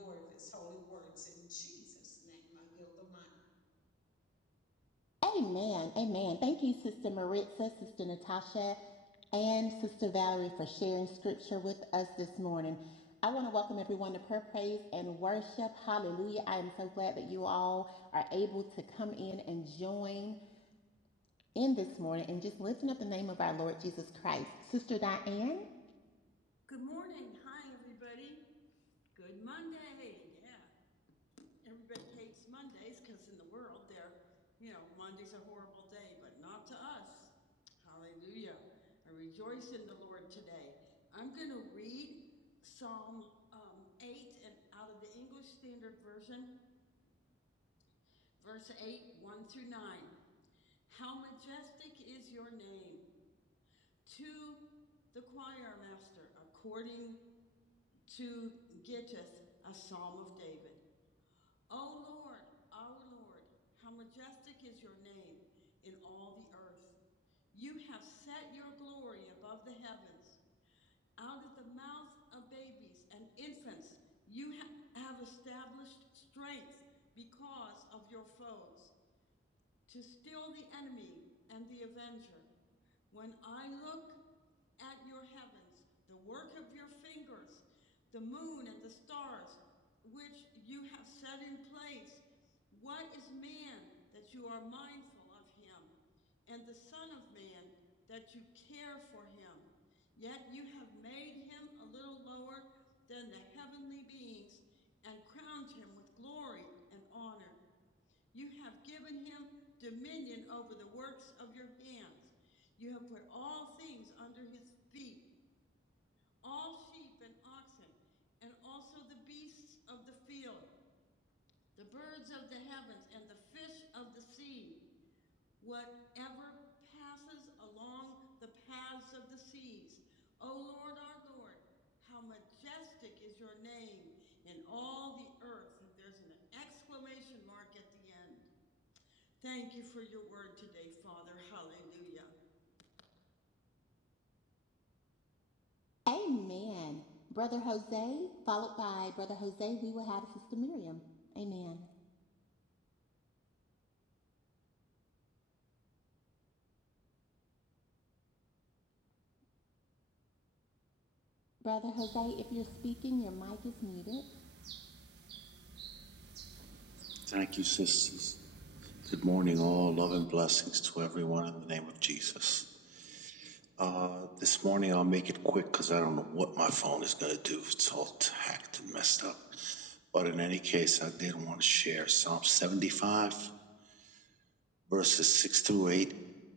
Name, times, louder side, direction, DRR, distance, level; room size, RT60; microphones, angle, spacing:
voice 1, 0.0-3.3, left 3 dB, 50° left, 4 dB, 7.4 m, -53 dB
voice 2, 5.2-9.0 9.3-20.4 21.5-25.7 146.1-147.0 147.3-151.0 151.4-151.9 161.6-164.3, left 3 dB, 30° left, 9 dB, 0.8 m, -37 dB
voice 3, 26.7-28.4 29.2-30.7 31.6-34.1 34.6-37.3 37.8-42.2 42.6-46.5 48.1-50.1 50.5-53.0 53.7-54.6 55.1-57.1 58.1-60.7 61.4-62.4 62.7-63.4 63.8-65.4 65.8-66.9 67.5-70.4 70.7-74.0 74.3-74.7 74.9-76.7 77.1-78.9 79.9-81.2 81.5-82.5 83.1-84.0 84.8-85.8 86.1-89.6 90.0-92.2 92.7-95.9 96.5-97.7 98.1-99.7 100.0-102.6 103.1-107.5 108.3-109.5 109.8-112.2 112.4-115.2 116.4-117.9 118.4-120.6 121.8-124.7 125.6-125.9 126.1-131.6 132.0-138.4 139.1-142.4, left 2 dB, 85° left, 4 dB, 2.7 m, -52 dB
sound 1, 162.0-170.3, right 5 dB, 60° right, 1.7 m, -52 dB
voice 4, 167.3-168.4 169.1-172.6 172.9-183.5 184.9-186.1, right 5 dB, 40° right, 12 dB, 1.0 m, -32 dB
29.5 x 23.5 x 8.1 m, 1.4 s
head